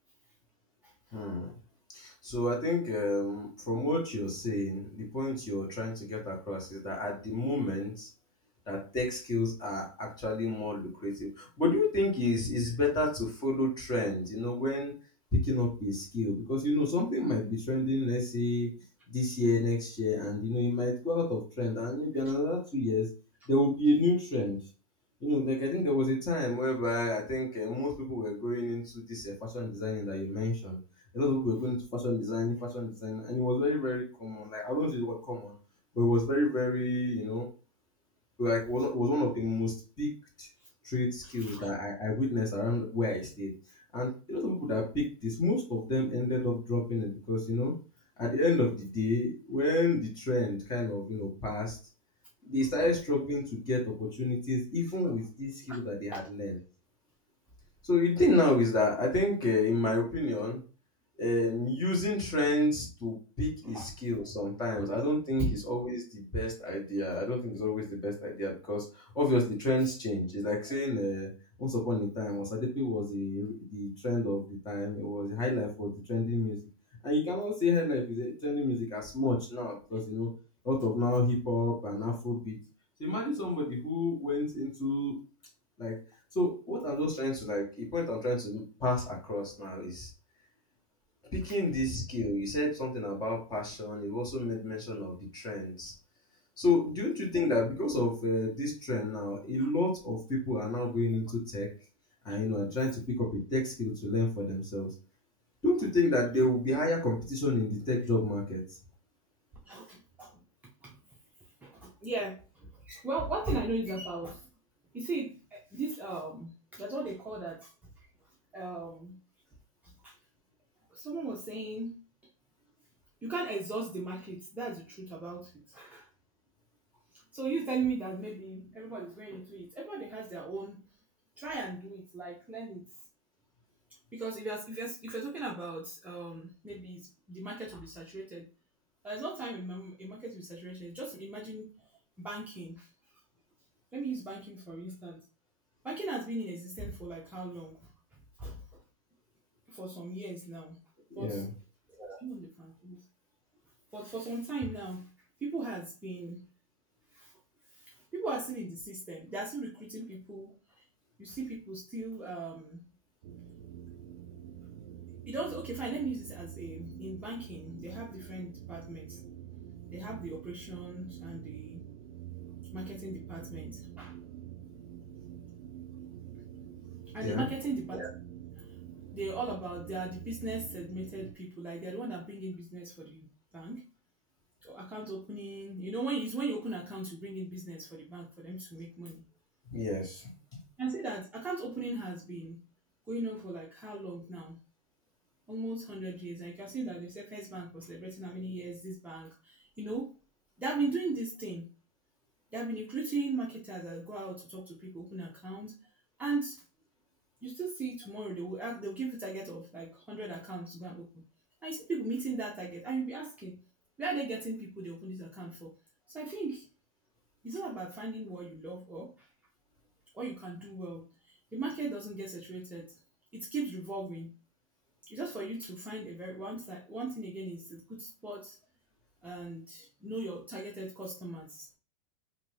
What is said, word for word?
Hmm. So I think um, from what you're saying, the point you're trying to get across is that at the moment that tech skills are actually more lucrative. But do you think is is better to follow trends, you know, when picking up a skill? Because you know something might be trending, let's say this year, next year, and you know it might go out of trend, and maybe another two years there will be a new trend. You know, like I think there was a time whereby I think uh, most people were going into this uh, fashion designing that you mentioned. A lot of people were going to fashion design, fashion design, and it was very, very common. Like I won't say it was common, but it was very, very, you know, like was was one of the most picked trade skills that I, I witnessed around where I stayed. And a lot of people that picked this, most of them ended up dropping it because you know, at the end of the day, when the trend kind of you know passed, they started struggling to get opportunities even with these skills that they had learned. So the thing now is that I think, uh, in my opinion, um, using trends to pick a skill sometimes I don't think is always the best idea. I don't think it's always the best idea because obviously trends change. It's like saying uh, once upon a time, Osadepe was the the trend of the time. It was high life was the trending music, and you cannot say high life is a trending music as much now because you know a lot of now hip hop and Afrobeat. So imagine somebody who went into like so what I'm just trying to like a point I'm trying to pass across now is picking this skill. You said something about passion. You also made mention of the trends. So don't you think that because of uh, this trend now, a lot of people are now going into tech and you know are trying to pick up a tech skill to learn for themselves? Don't you think that there will be higher competition in the tech job market? Yeah. Well, one thing I know is about, you see, this um, that's what they call that. Um, someone was saying you can't exhaust the market. That's the truth about it. So you telling me that maybe everybody's going into it. Everybody has their own. Try and do it. Like learn it. Because if you're if you're, if you're talking about um maybe it's- the market will be saturated, there's no time a ma- a market will be saturated. Just imagine banking. Let me use banking for instance. Banking has been in existence for like how long? For some years now. But Yeah. turn on the fan, please. But for some time now, people has been people are still in the system. They are still recruiting people. You see people still um you don't okay fine, let me use this as a in banking, they have different departments. They have the operations and the marketing department. And the Yeah. marketing department, they're all about they are the business segmented people, like they're the one that bring in business for the bank. So account opening, you know, when it's when you open account, you bring in business for the bank for them to make money. Yes. And see that account opening has been going on for like how long now? Almost one hundred years. And you can see that the first bank was celebrating how many years this bank, you know, they have been doing this thing. They have been recruiting marketers that go out to talk to people, open accounts. And you still see tomorrow they will ask, they'll give you a target of like one hundred accounts to go and open. And you see people meeting that target and you'll be asking, where are they getting people they open this account for? So I think it's not about finding what you love or what you can do well. The market doesn't get saturated. It keeps revolving. It's just for you to find a very one side. One thing again is a good spot and know your targeted customers.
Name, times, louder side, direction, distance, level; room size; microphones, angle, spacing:
voice 1, 1.1-1.5 1.9-8.1 8.7-14.9 15.3-18.8 19.1-23.1 23.5-24.6 25.2-30.8 31.1-35.5 35.9-37.5 38.4-40.5 40.8-43.5 43.9-47.7 48.2-51.8 52.4-56.5 57.8-60.6 61.2-71.3 71.6-76.6 77.0-80.3 80.6-82.6 83.0-85.1 85.8-86.0 86.3-90.1 91.3-95.9 96.6-101.7 102.2-104.9 105.6-108.6 151.1-151.5 177.2-177.5 189.7-190.6, left 2 dB, 25° left, 1.2 m, -30 dB
voice 2, 41.2-41.7 52.8-52.9 55.0-55.1 55.7-55.8 56.1-56.3 63.6-63.9 64.7-64.9 65.4-65.5 70.7-70.8 99.6-99.7 109.6-110.4 110.8-110.9 111.6-114.5 114.9-118.1 118.5-119.2 119.8-120.2 120.9-122.0 123.2-126.1 127.1-130.8 131.4-132.9 134.1-138.5 139.0-141.9 142.2-142.9 143.9-145.2 145.8-148.8 149.7-150.8 151.2-151.4 151.9-153.1 153.9-155.1 155.4-156.5 157.1-157.3 157.7-160.8 161.2-162.9 165.3-169.2 169.9-171.9 172.7-174.2 177.1-178.1 178.6-178.8 179.1-183.3 183.5-183.8 184.6-189.2 190.8-192.6 193.1-194.6 195.5-200.1 200.6-201.7 202.5-205.7 206.2-206.6 207.4-211.2 211.6-213.6 214.0-215.7 216.1-216.7 217.4-219.3 220.1-223.0 223.3-224.3 225.1-228.6 229.2-231.7, right 2 dB, 10° right, 0.5 m, -38 dB
sound 1, 163.2-181.3, right 11 dB, 65° right, 0.4 m, -46 dB
2.7 x 2.5 x 3.2 m
hypercardioid pair, 125°, 18 cm